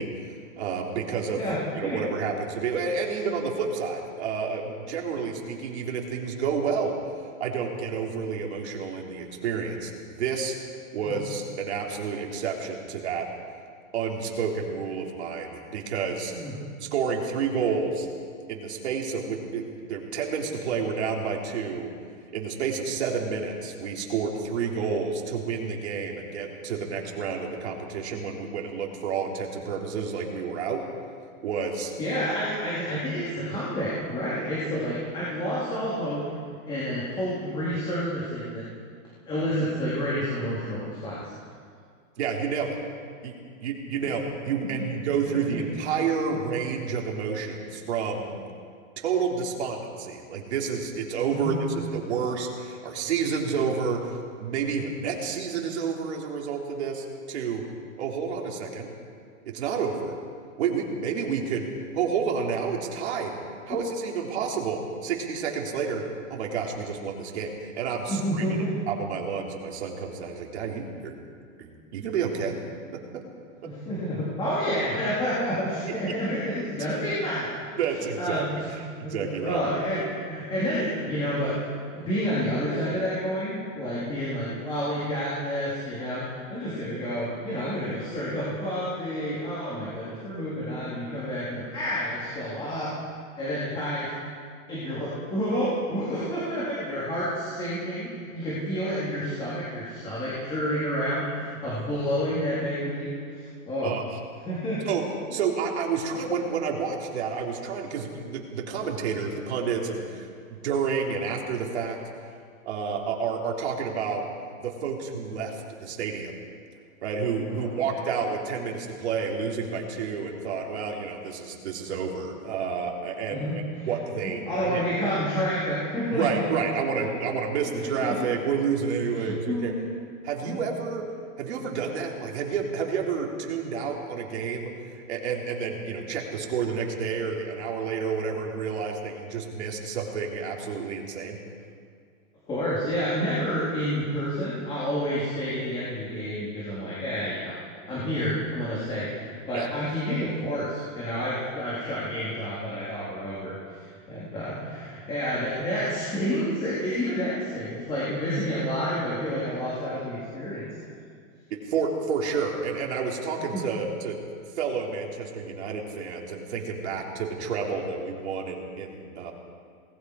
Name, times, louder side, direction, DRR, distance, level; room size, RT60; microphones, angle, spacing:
voice 1, 0.0-1.4 1.8-7.0 7.4-10.6 10.9-13.3 13.9-16.3 16.9-18.1 18.5-21.9 22.3-30.8 31.4-31.9 42.2-42.8 43.2-43.3 43.6-48.4 49.0-57.6 58.0-58.9 59.5-60.1 60.6-61.7 61.9-63.4 63.7-66.0 66.3-68.4 68.9-71.2 71.6-72.6 72.9-73.2 73.6-73.7 77.7-78.5 78.7-79.6 103.8-104.2 104.8-112.0 112.6-114.2 114.6-116.3 117.0-124.8 126.1-129.7 130.2-131.1 131.4-141.4 149.5-149.7 150.1-150.2 161.5-164.2 164.6-169.3, right 6 dB, 50° right, 0 dB, 3.8 m, -30 dB
voice 2, 32.0-36.2 36.7-38.6 39.3-41.2 44.0-44.1 46.3-46.4 51.3-51.6 63.7-63.8 68.1-68.7 73.7-77.5 78.2-81.6 82.0-92.9 93.4-94.1 94.7-103.9 104.4-104.9 117.5-118.0 123.3-123.9 124.2-126.4 126.9-127.0 127.7-128.2 129.2-129.8 130.4-130.6 142.5-147.5 147.9-160.7 163.5-163.6, equal, 10° left, -9 dB, 3.8 m, -29 dB
28.5 x 20.5 x 4.8 m, 2.2 s
hypercardioid pair, 175°, 41 cm